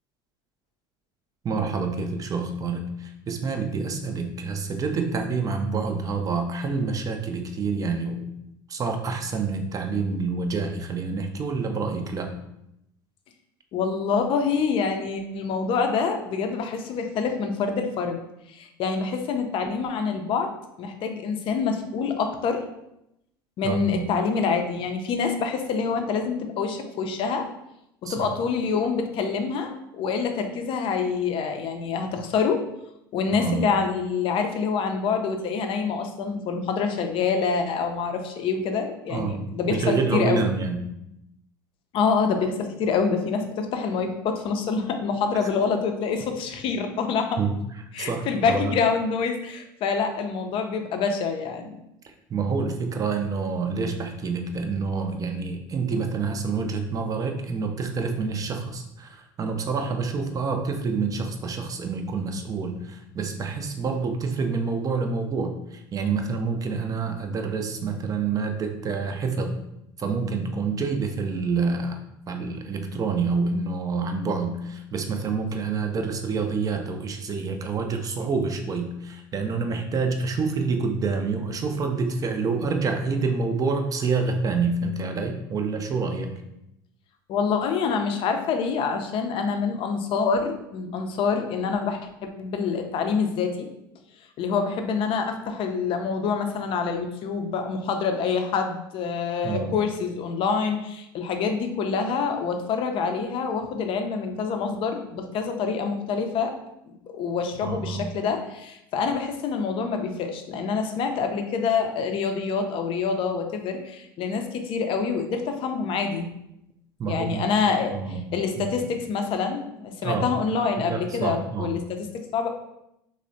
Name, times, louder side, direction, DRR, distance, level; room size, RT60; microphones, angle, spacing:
voice 1, 1.4-8.2 8.7-12.3 23.6-24.1 28.1-28.3 33.4-33.7 39.1-40.8 47.4-47.5 48.0-48.8 52.0-69.5 70.0-72.0 72.3-86.3 99.4-99.8 107.6-108.1 117.0-117.5 117.9-118.2 118.6-118.7 120.0-120.4 120.8-121.8, right 4 dB, 30° right, 5 dB, 0.4 m, -27 dB
voice 2, 13.7-18.2 18.5-20.5 20.8-22.6 23.6-27.5 28.0-32.6 33.1-40.4 41.9-47.4 47.9-51.8 87.3-93.7 94.4-106.6 106.9-116.3 117.1-117.9 118.3-122.1 122.3-122.5, left 5 dB, 50° left, 5 dB, 0.4 m, -26 dB
3.2 x 2.0 x 2.5 m, 0.82 s
hypercardioid pair, 75°, 12 cm